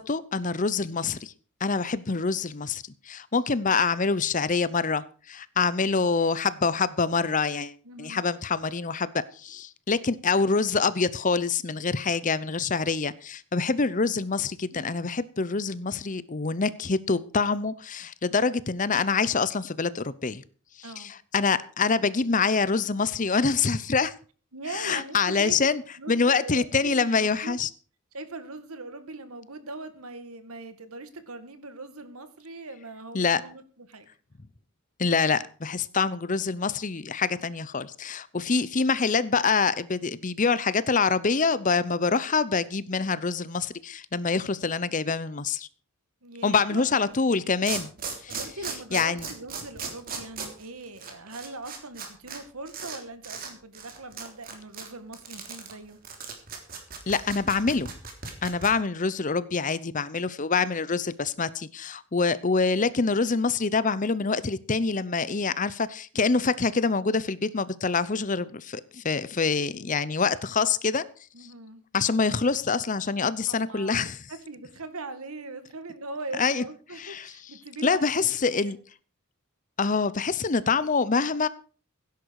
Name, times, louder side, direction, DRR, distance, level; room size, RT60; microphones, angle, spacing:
voice 1, 0.0-1.3 1.6-9.1 9.4-20.4 21.0-24.1 24.7-25.8 26.1-27.7 33.1-33.4 35.0-45.7 46.4-47.9 48.2-48.4 48.9-49.3 57.1-57.9 58.4-71.0 71.9-74.2 76.4-76.6 77.0-77.3 77.8-78.8 79.8-81.5, left 4 dB, 35° left, 17 dB, 0.7 m, -25 dB
voice 2, 7.8-8.2 20.8-21.1 24.5-25.6 26.0-27.6 28.1-34.1 46.2-47.2 48.3-56.0 71.3-71.8 73.5-78.7, right 2 dB, 85° right, 10 dB, 2.1 m, -41 dB
sound 1, 47.1-47.2 47.6-52.4 52.7-53.0 53.2-53.5 53.7-58.7, right 5 dB, 40° right, 3.3 m, -37 dB
16.5 x 10.5 x 4.8 m, 0.40 s
head